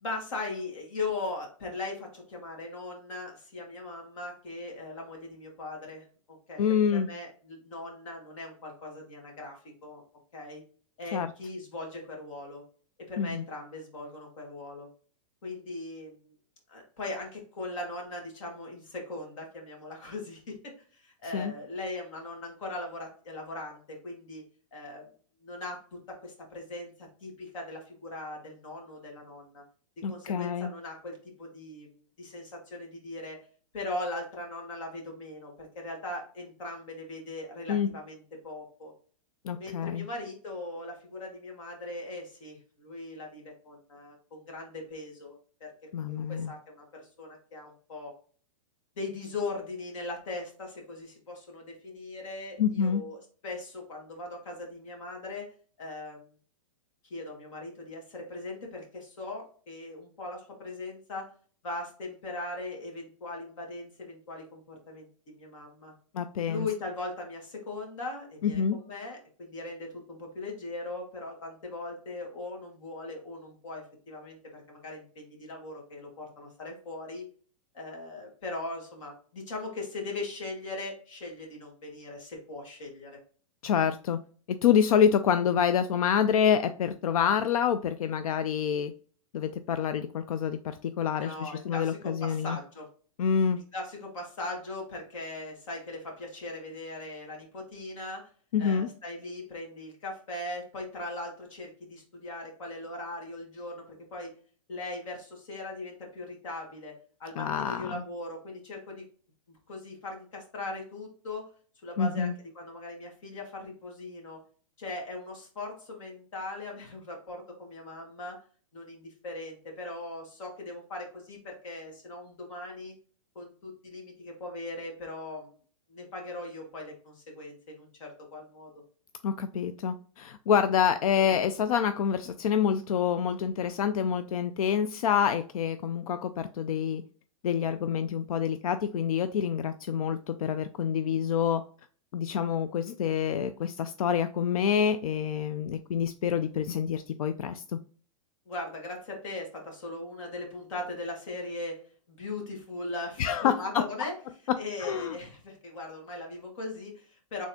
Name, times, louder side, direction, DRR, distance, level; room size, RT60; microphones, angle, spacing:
voice 1, 0.0-6.6 6.9-10.0 10.3-10.6 11.0-12.6 13.1-14.9 15.4-16.3 16.7-24.4 24.7-25.1 25.4-25.8 26.1-29.6 30.0-33.5 33.7-38.9 39.6-45.7 46.0-48.1 49.0-55.5 55.8-56.3 57.1-61.3 61.6-65.9 66.5-77.3 77.7-83.2 91.1-92.9 93.7-98.3 98.6-104.3 104.7-109.0 109.5-111.5 111.8-114.4 114.8-118.4 118.7-122.9 123.4-125.5 125.9-128.7 148.5-151.8 152.1-154.1 154.6-157.5, left 2 dB, 65° left, 1 dB, 2.0 m, -39 dB
voice 2, 6.6-7.1 11.1-11.3 13.2-13.4 21.3-21.5 30.0-30.7 37.7-37.9 39.4-40.1 45.9-46.5 52.6-53.0 66.1-66.7 68.4-68.8 83.6-84.2 84.5-88.9 89.3-92.6 93.2-93.6 98.5-98.9 107.4-108.0 112.0-112.3 129.2-137.0 137.4-141.6 142.1-147.8 153.2-153.5 154.8-155.2, left 8 dB, 85° left, 11 dB, 0.4 m, -27 dB
4.1 x 3.5 x 2.8 m, 0.43 s
hypercardioid pair, 165°, 18 cm